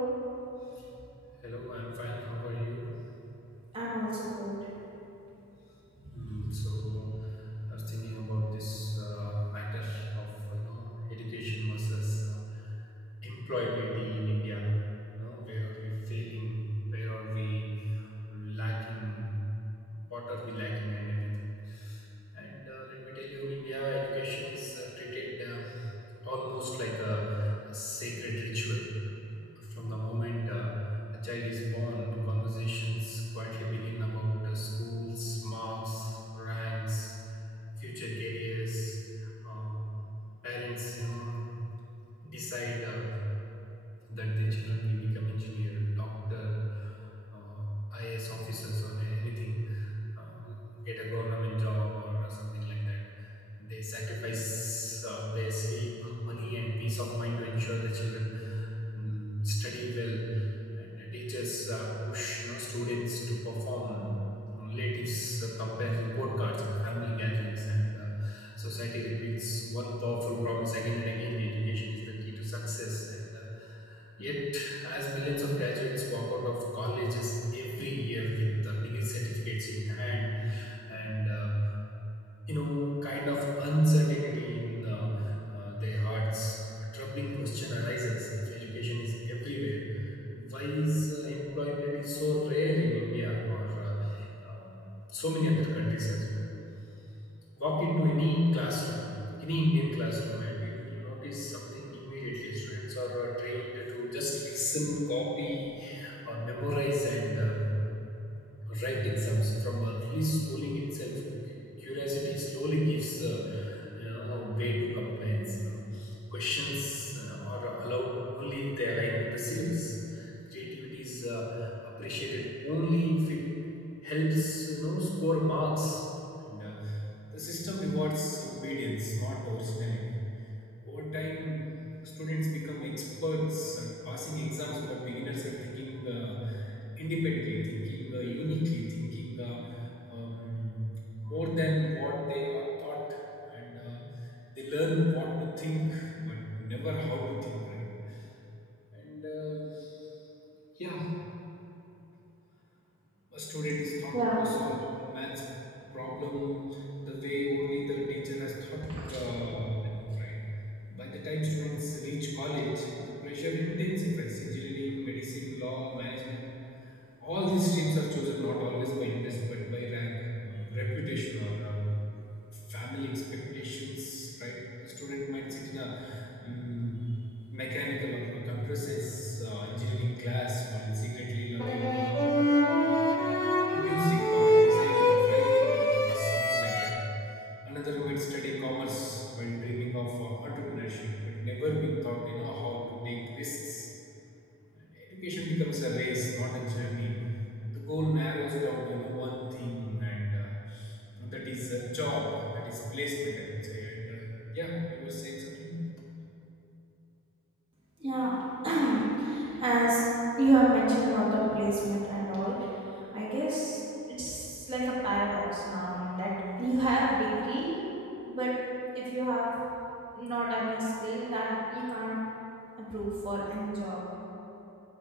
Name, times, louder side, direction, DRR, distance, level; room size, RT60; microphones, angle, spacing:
voice 1, 1.4-2.9 6.1-12.7 13.2-14.7 15.1-19.4 19.9-22.1 22.3-25.9 26.2-28.9 29.3-29.4 29.7-37.4 37.8-39.9 40.4-41.6 42.2-43.2 44.1-64.2 64.5-81.8 82.5-94.7 95.1-96.4 97.5-99.1 99.4-107.7 108.7-123.4 124.0-126.0 126.4-127.0 127.3-130.5 130.8-131.7 132.0-140.8 141.2-143.2 143.5-148.3 148.9-150.1 150.7-151.1 153.3-155.4 155.9-160.4 160.9-166.9 167.2-171.8 172.7-177.0 177.5-183.2 183.7-187.0 187.6-193.9 194.7-197.3 197.6-205.8, equal, 75° left, -8 dB, 1.5 m, -34 dB
voice 2, 3.7-4.6 6.2-6.5 154.1-154.4 158.9-159.2 208.0-208.3 208.6-210.1 210.4-213.8 214.1-216.3 216.6-217.9 218.2-218.5 218.9-219.5 220.1-222.2 222.9-224.0, right 1 dB, 25° right, -7 dB, 1.2 m, -29 dB
sound 1, 181.6-186.9, left 1 dB, 15° left, 0.4 m, -25 dB
8.5 x 4.6 x 4.8 m, 2.9 s
head